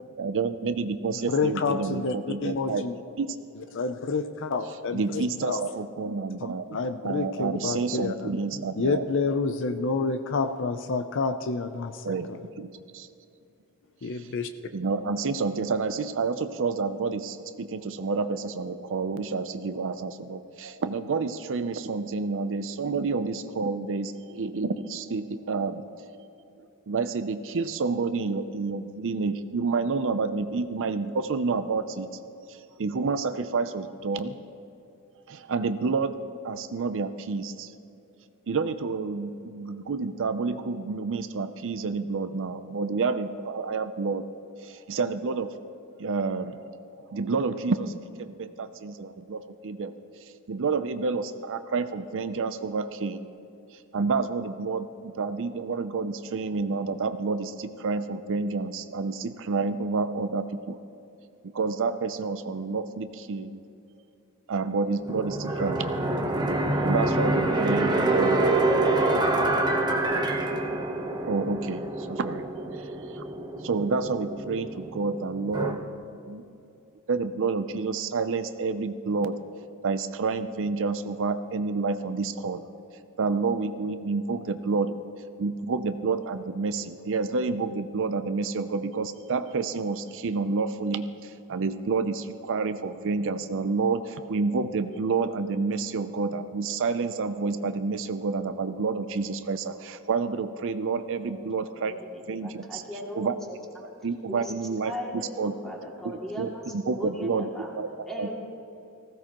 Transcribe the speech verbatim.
maybe because yesterday break out in the name of Jesus. I break out. The vistas I break it back. Yeble ruze glory capra sakati adasaka. You know, I'm seeing some things, and I see, I also trust that God is speaking to some other persons on the call, which I have to give answers to. You know, God is showing me something, and there's somebody on this call. There's, it's, it, um, might say they kill somebody in your, in your lineage. You might not know about, maybe you might also know about it. A human sacrifice was done, and the blood has not been appeased. You don't need to go the diabolical means to appease any blood now, but we have a higher blood. He said the blood of uh, the blood of Jesus speaketh better things than the blood of Abel. The blood of Abel was crying for vengeance over Cain, and that's what the blood that the, the word of God is showing me now, that that blood is still crying for vengeance and is still crying over other people, because that person was unlawfully killed, um, but his blood is still crying. And that's what. Oh, okay. So sorry. So that's why we pray to God that, Lord, let the blood of Jesus silence every blood that is crying vengeance over any life on this call. That, Lord, we, we invoke the blood. We invoke the blood and the mercy. Yes, let us invoke the blood and the mercy of God, because that person was killed unlawfully and his blood is requiring for vengeance. Now, Lord, we invoke the blood and the mercy of God, that we silence that voice by the mercy of God and by the blood of Jesus Christ. Why don't we pray, Lord, every blood crying for vengeance over, over any life of this world, we invoke the blood.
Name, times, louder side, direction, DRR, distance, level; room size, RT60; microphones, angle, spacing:
voice 1, 0.2-2.8 3.2-3.3 4.7-9.0 12.0-12.3 12.6-13.1 14.2-14.3 14.7-25.8 26.9-32.1 32.5-34.4 35.3-36.2 36.4-37.7 38.5-44.3 44.6-45.5 46.0-46.8 47.1-49.9 50.2-53.2 53.9-60.8 61.4-63.6 64.5-65.9 66.8-68.4 71.3-72.5 72.8-73.2 73.6-75.8 76.3-76.4 77.1-79.4 79.8-82.6 83.2-84.9 85.4-101.9 102.3-102.8 103.1-103.4 103.8-105.6 106.0-107.5 107.8-107.9 108.2-108.3, right 4 dB, 60° right, 10 dB, 0.5 m, -29 dB
voice 2, 1.1-2.1 2.4-3.0 3.7-5.6 6.4-8.3 8.8-12.0 14.0-14.5, left 4 dB, 60° left, 9 dB, 0.5 m, -28 dB
sound 1, 65.1-75.8, right 2 dB, 20° right, 0.9 m, -26 dB
voice 3, 101.9-103.6 104.3-104.5 104.8-106.6 107.0-107.7 108.0-108.3, equal, ahead, -4 dB, 2.5 m, -38 dB
19.5 x 15.5 x 3.0 m, 2.8 s
head